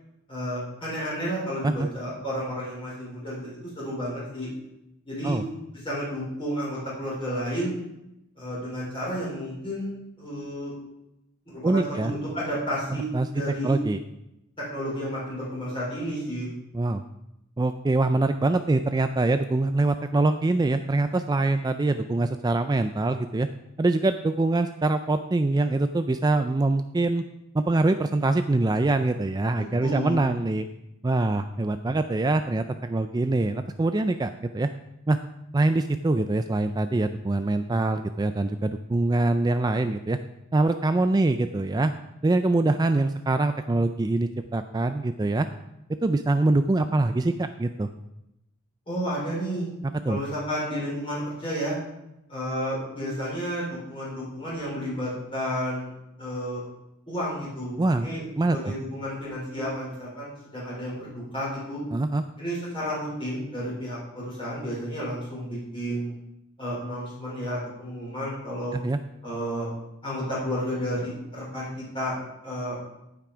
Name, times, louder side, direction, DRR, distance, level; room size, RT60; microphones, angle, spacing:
voice 1, 0.3-4.5 5.0-5.4 5.8-7.7 8.4-10.7 11.5-13.1 13.3-13.8 14.6-16.5 29.6-30.2 48.9-49.7 50.1-51.8 52.3-55.9 56.2-56.6 57.1-61.8 62.4-66.1 66.6-68.8 69.2-69.7 70.0-71.7 71.9-72.1 72.4-72.8, equal, 25° left, -7 dB, 4.7 m, -31 dB
voice 2, 11.6-12.1 13.1-13.3 13.6-14.0 16.7-17.0 17.6-23.5 23.8-27.2 27.5-30.7 31.0-34.7 35.1-35.2 35.5-40.2 40.5-41.9 42.2-45.5 46.0-47.9 50.0-50.2 57.8-58.1 58.4-58.7 61.9-62.2 68.7-69.0, right 2 dB, 20° right, 9 dB, 0.3 m, -24 dB
16.0 x 5.9 x 4.9 m, 0.88 s
head